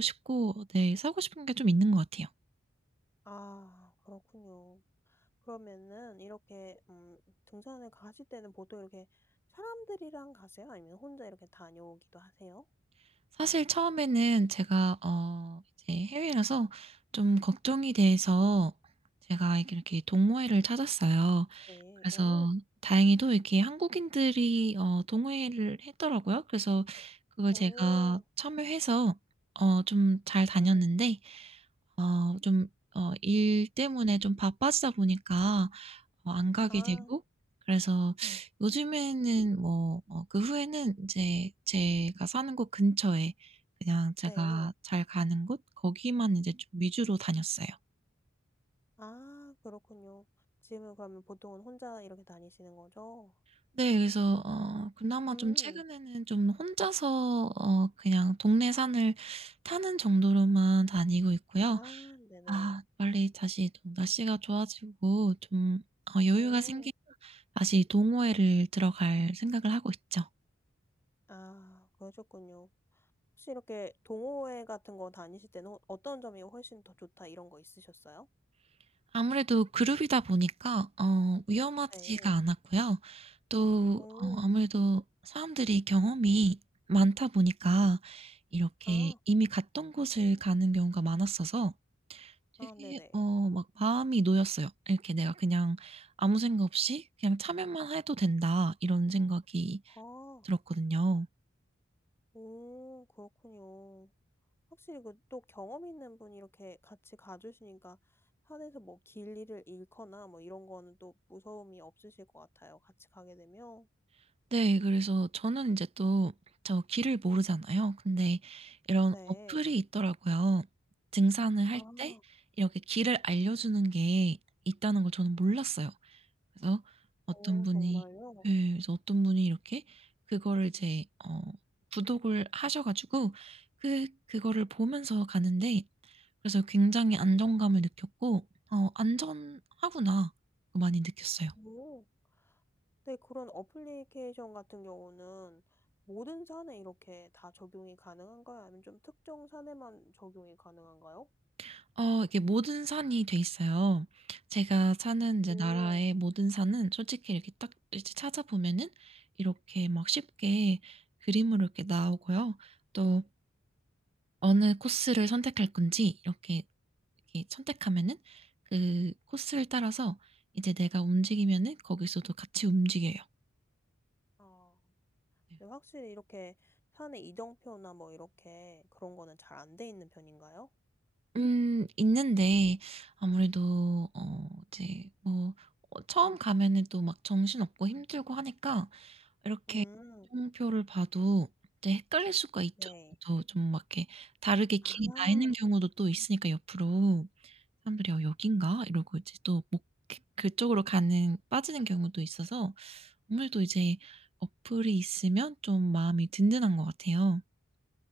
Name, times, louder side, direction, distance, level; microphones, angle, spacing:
voice 1, 0.0-2.3 13.4-15.6 15.9-18.7 19.3-21.7 22.0-29.2 29.6-31.6 32.0-32.7 32.9-36.0 36.3-37.2 37.7-43.3 43.8-45.6 45.8-47.8 53.8-62.0 62.5-66.8 67.2-70.3 79.1-86.6 86.9-91.7 92.1-92.3 92.8-99.8 100.5-101.3 114.5-116.3 116.6-120.7 121.1-122.1 122.6-124.4 124.7-125.9 126.6-126.8 127.4-128.0 128.4-129.8 130.3-131.6 131.9-135.8 136.4-138.4 138.7-140.3 140.7-141.5 151.6-157.4 157.9-158.9 159.4-161.0 161.3-162.6 162.9-163.2 164.4-166.6 167.3-168.2 168.7-170.2 170.6-173.2 181.3-185.5 185.9-189.2 189.4-189.8 190.3-191.5 191.8-192.9 193.3-197.3 197.9-199.6 200.1-204.2 204.6-207.4, right 3 dB, 30° right, 0.5 m, -29 dB
voice 2, 3.2-4.8 5.1-7.2 7.5-9.2 9.5-12.6 21.7-22.5 27.5-28.2 30.5-30.9 36.7-37.1 44.2-44.7 49.0-50.2 50.6-53.3 55.3-55.8 61.7-62.7 66.3-66.9 71.3-73.1 73.4-78.3 81.9-82.3 84.0-84.5 88.9-89.2 92.6-93.2 99.9-100.5 102.3-104.1 104.8-108.0 108.5-113.9 119.1-119.6 121.7-122.2 127.3-128.5 141.5-142.1 142.4-142.6 143.0-145.6 146.1-151.3 155.5-156.0 174.4-174.8 175.6-180.7 189.7-190.3 192.8-193.2 194.8-195.5, left 1 dB, 10° left, 5.0 m, -48 dB
head